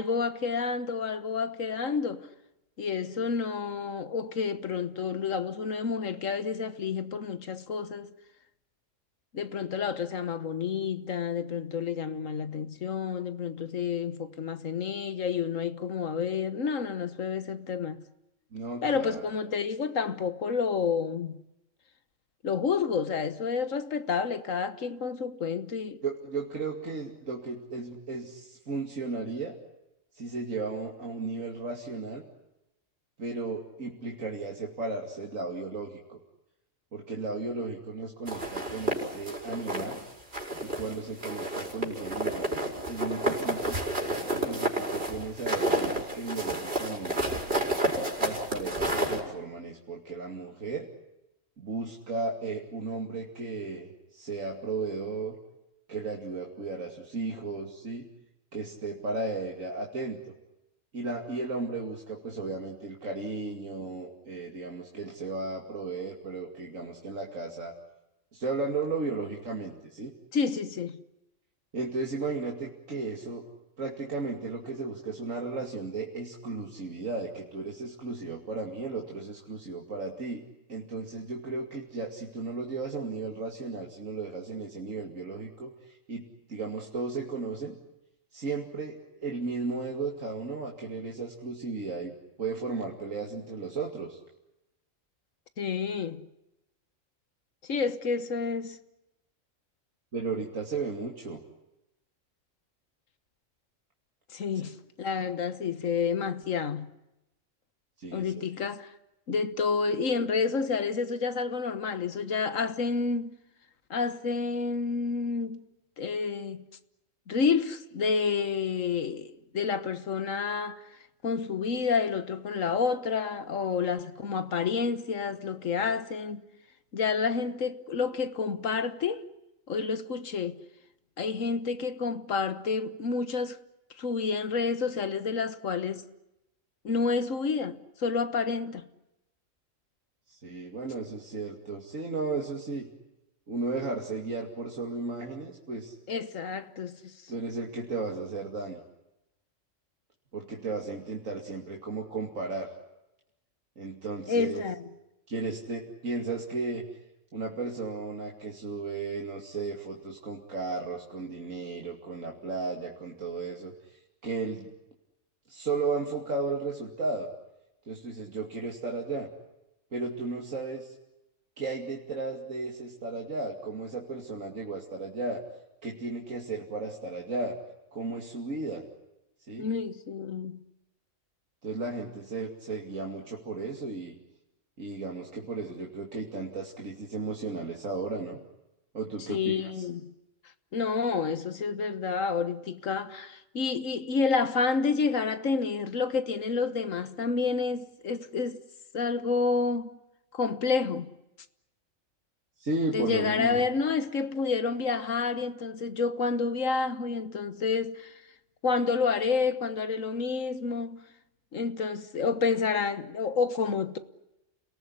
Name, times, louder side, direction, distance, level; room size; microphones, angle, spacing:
voice 1, 0.0-2.3 2.8-8.1 9.3-18.1 18.8-21.4 22.4-26.0 70.3-71.0 95.6-96.2 97.7-98.8 104.3-106.9 108.1-108.9 109.3-113.4 113.9-115.6 116.0-116.6 117.3-120.9 121.2-126.4 126.9-129.3 129.7-130.6 131.2-133.6 134.0-136.0 136.8-138.9 146.1-147.1 154.3-154.8 179.6-180.6 189.3-190.1 190.7-198.6 198.9-200.0 200.3-201.1 202.9-208.2 208.6-211.1 211.5-214.0, left 5 dB, 85° left, 1.7 m, -29 dB
voice 2, 18.5-19.3 26.0-29.5 30.1-32.2 33.2-36.2 36.9-40.0 40.6-42.5 42.9-43.8 44.3-47.4 48.2-50.9 51.6-55.3 55.9-58.0 58.5-60.2 60.9-67.7 68.3-70.1 71.7-73.5 73.8-80.4 80.7-87.7 88.3-94.2 100.1-101.4 108.0-108.5 140.3-142.9 143.5-145.9 147.3-148.8 150.3-152.7 153.8-154.6 155.3-156.9 157.3-163.7 164.2-164.7 165.5-167.3 167.9-169.3 169.9-170.9 171.6-175.4 175.8-177.6 177.9-178.8 179.5-179.7 181.6-184.1 184.8-188.4 188.9-189.9 202.6-203.6, right 3 dB, 90° right, 3.0 m, -35 dB
sound 1, 38.3-40.0 40.3-40.9 41.2-49.2, right 1 dB, 45° right, 5.4 m, -30 dB
29.5 x 18.5 x 9.9 m
omnidirectional pair, 1.3 m